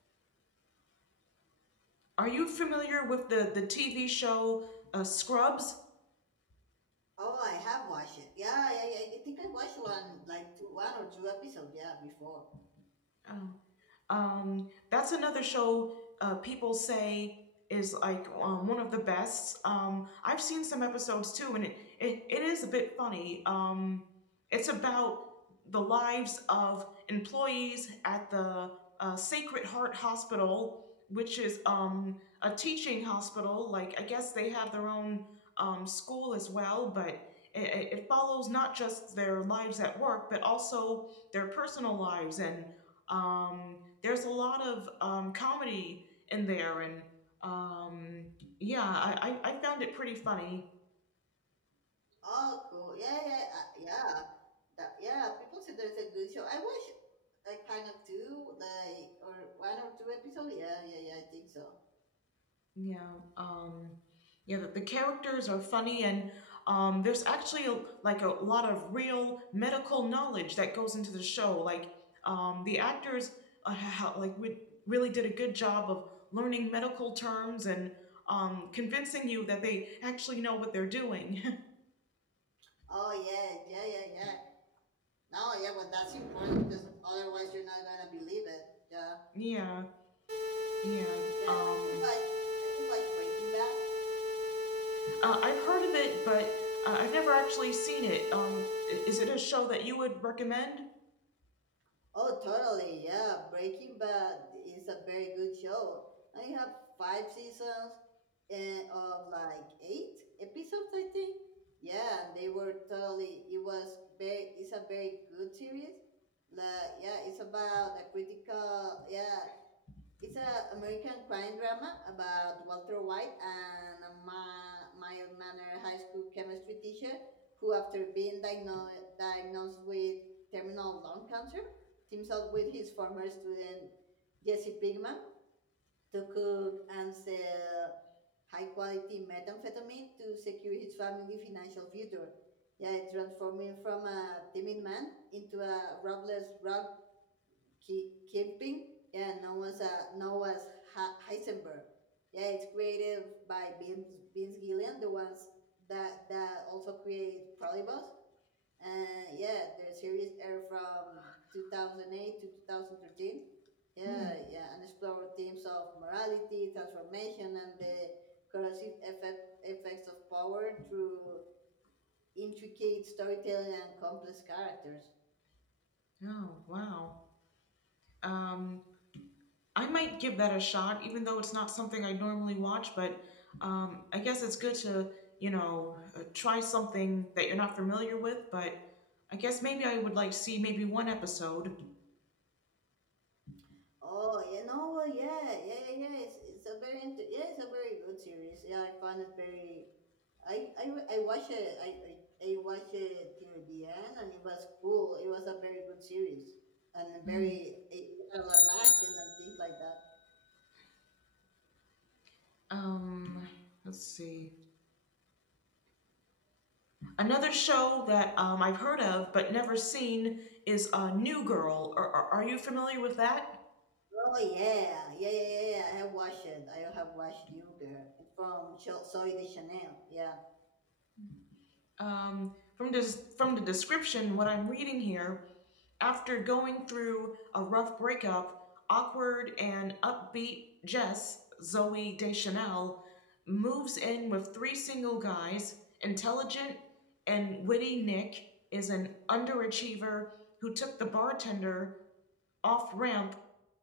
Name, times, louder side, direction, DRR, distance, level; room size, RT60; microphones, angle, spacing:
voice 1, 2.2-4.6 4.9-5.7 13.2-13.5 14.1-14.6 14.9-15.9 16.2-17.3 17.7-24.0 24.5-25.2 25.6-28.7 29.0-30.7 31.1-32.1 32.4-35.2 35.6-37.2 37.5-41.0 41.3-42.6 43.1-43.8 44.0-45.9 46.3-47.0 47.4-50.6 62.8-63.9 64.5-71.8 72.2-73.3 73.6-74.5 74.9-76.0 76.3-77.9 78.3-81.5 89.3-89.8 90.8-92.0 95.1-98.6 98.9-100.8 164.1-164.4 167.8-167.9 176.2-177.1 178.2-178.8 179.1-179.2 179.8-183.2 183.5-185.1 185.4-188.7 189.3-191.9 193.5-193.6 207.2-207.6 212.7-213.6 213.8-214.5 217.0-223.5 227.5-227.6 231.2-231.4 232.0-232.5 232.8-235.4 236.0-238.5 238.9-243.0 243.5-245.7 246.0-246.8 247.3-248.4 248.7-250.3 250.6-251.9 252.6-253.3, left 3 dB, 65° left, 8 dB, 0.6 m, -33 dB
voice 2, 7.2-12.4 52.2-54.3 54.8-57.0 57.4-61.7 82.9-84.4 85.3-88.6 88.9-89.2 91.4-92.2 92.6-93.8 102.1-106.0 106.3-106.7 107.0-107.9 108.5-110.1 110.4-111.3 111.8-115.9 116.5-119.5 120.2-127.2 127.6-130.2 130.5-131.7 132.1-133.9 134.4-135.2 136.1-137.9 138.5-142.3 142.8-146.9 147.8-148.8 149.1-151.8 152.3-155.4 155.9-158.1 158.8-161.3 161.5-163.4 164.0-168.1 168.5-171.4 172.4-175.0 194.0-199.8 200.4-206.4 206.9-210.0 224.1-228.1 228.4-230.4, right 3 dB, 65° right, 9 dB, 0.6 m, -39 dB
sound 1, 90.3-99.3, left 2 dB, 35° right, 0.7 m, -36 dB
sound 2, 208.5-209.6, left 6 dB, 30° left, 0.3 m, -26 dB
9.0 x 4.0 x 3.8 m, 0.87 s
head